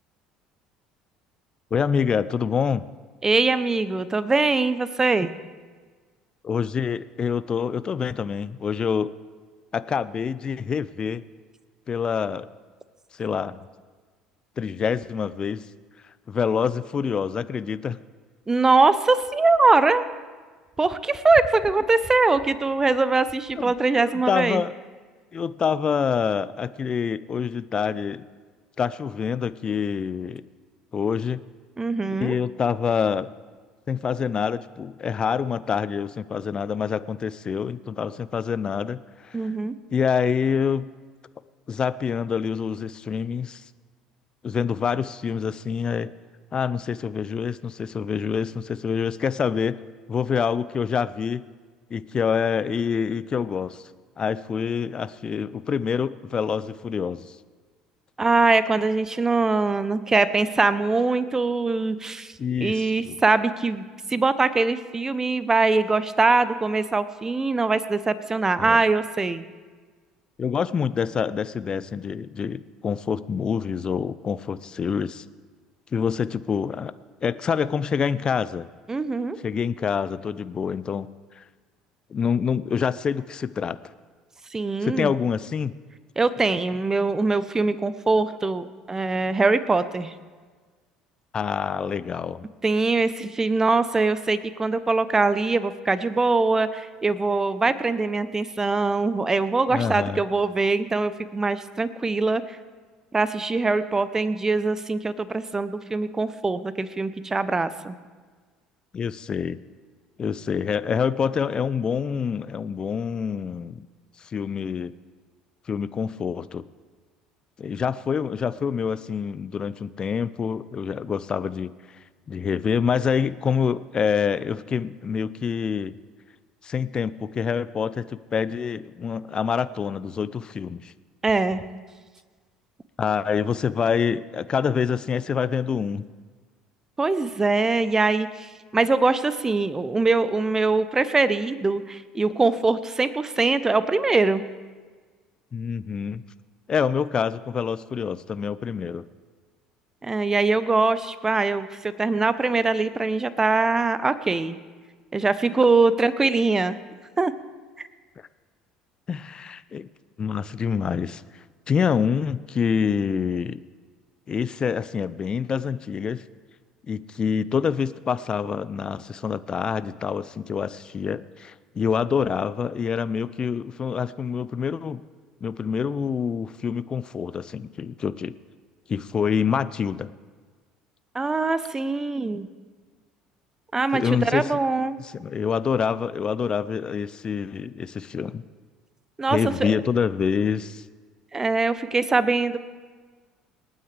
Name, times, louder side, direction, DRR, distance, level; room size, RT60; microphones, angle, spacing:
voice 1, 1.7-2.8 6.4-9.1 9.7-11.2 11.9-12.5 13.1-13.6 14.6-15.7 16.3-18.0 23.5-24.7 25.3-28.2 28.8-30.4 30.9-31.4 32.1-33.3 33.9-39.5 39.9-40.9 41.7-43.6 44.4-46.1 46.5-49.8 50.1-51.4 51.9-53.8 54.2-57.4 62.4-63.2 68.6-68.8 70.4-75.2 75.9-76.9 77.2-78.7 79.4-81.1 81.3-81.4 82.1-83.9 84.8-85.8 91.3-92.4 99.7-100.2 108.9-109.6 110.2-113.9 114.2-114.9 115.7-116.6 117.6-121.7 122.3-125.9 126.6-130.9 133.0-136.0 145.5-146.2 146.7-149.0 159.1-159.9 160.2-163.6 164.3-166.2 166.9-175.0 175.4-178.4 178.9-180.1 183.9-184.6 185.0-188.4 189.3-190.8, left 6 dB, 35° left, 17 dB, 0.5 m, -26 dB
voice 2, 3.2-5.3 18.5-20.0 20.8-24.6 31.8-32.3 39.3-39.7 58.2-62.3 62.6-69.4 78.9-79.4 84.5-85.1 86.2-90.1 92.6-102.4 103.1-108.0 131.2-131.6 137.0-144.4 150.0-154.6 155.1-156.8 157.2-157.3 181.1-182.5 183.7-185.0 189.2-189.7 191.3-192.6, right 3 dB, 20° right, 14 dB, 0.8 m, -22 dB
27.5 x 9.2 x 3.4 m, 1.5 s
figure-of-eight pair, 60°, 3 cm